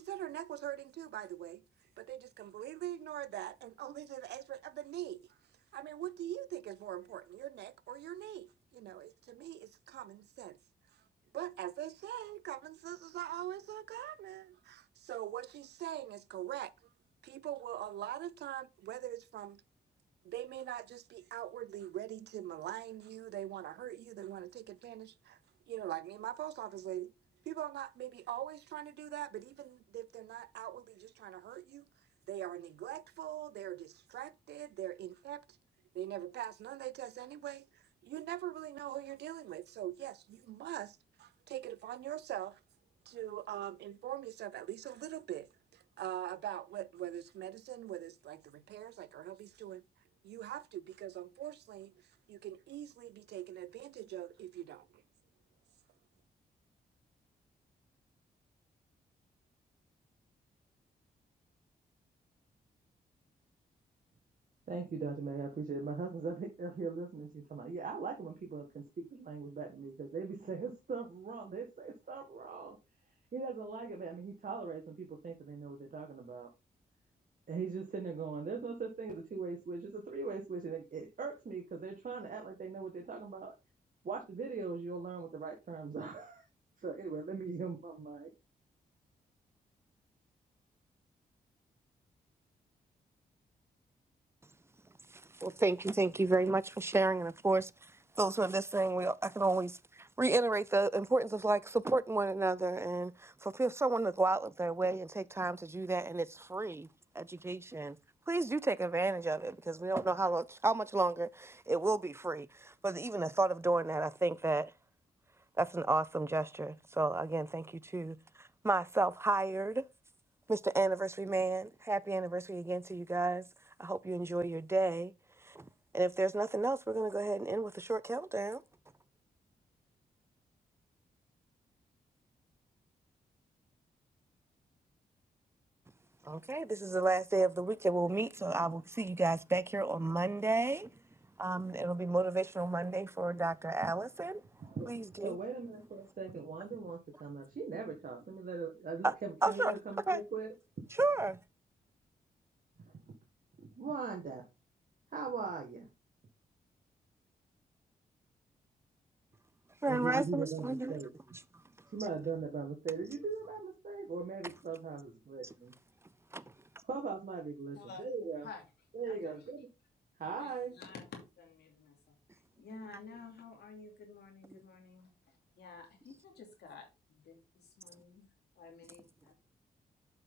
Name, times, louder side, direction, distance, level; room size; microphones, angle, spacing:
voice 1, 0.0-1.6 2.0-5.4 5.7-10.6 11.3-16.7 17.2-19.6 20.2-25.4 25.7-27.1 27.5-31.9 32.3-35.5 35.9-42.6 43.1-49.8 50.2-51.9 52.3-55.0, right 12 dB, 80° right, 0.5 m, -43 dB
voice 2, 64.7-72.8 73.3-76.5 77.5-83.5 84.0-86.5 86.8-88.3 144.6-144.9 145.2-150.5 153.6-154.4 155.1-155.9 159.9-161.1 161.9-165.7 166.9-168.5 168.9-169.7 170.2-170.7, right 4 dB, 55° right, 1.8 m, -40 dB
voice 3, 95.1-97.7 98.2-106.9 107.1-108.0 108.3-114.7 115.6-119.8 120.5-123.5 123.8-125.1 125.4-125.7 125.9-128.6 136.2-140.9 141.4-144.4 144.9-145.4 149.0-149.1 149.4-149.8 150.1-150.2 150.9-151.4 159.8-160.9 166.3-166.4 172.7-172.8 174.5-174.6, right 2 dB, 15° right, 0.6 m, -32 dB
voice 4, 167.7-168.0 168.4-168.6 169.1-169.3 170.4-178.3 178.5-179.3, left 5 dB, 75° left, 2.8 m, -52 dB
7.8 x 5.6 x 3.8 m
supercardioid pair, 50°, 17 cm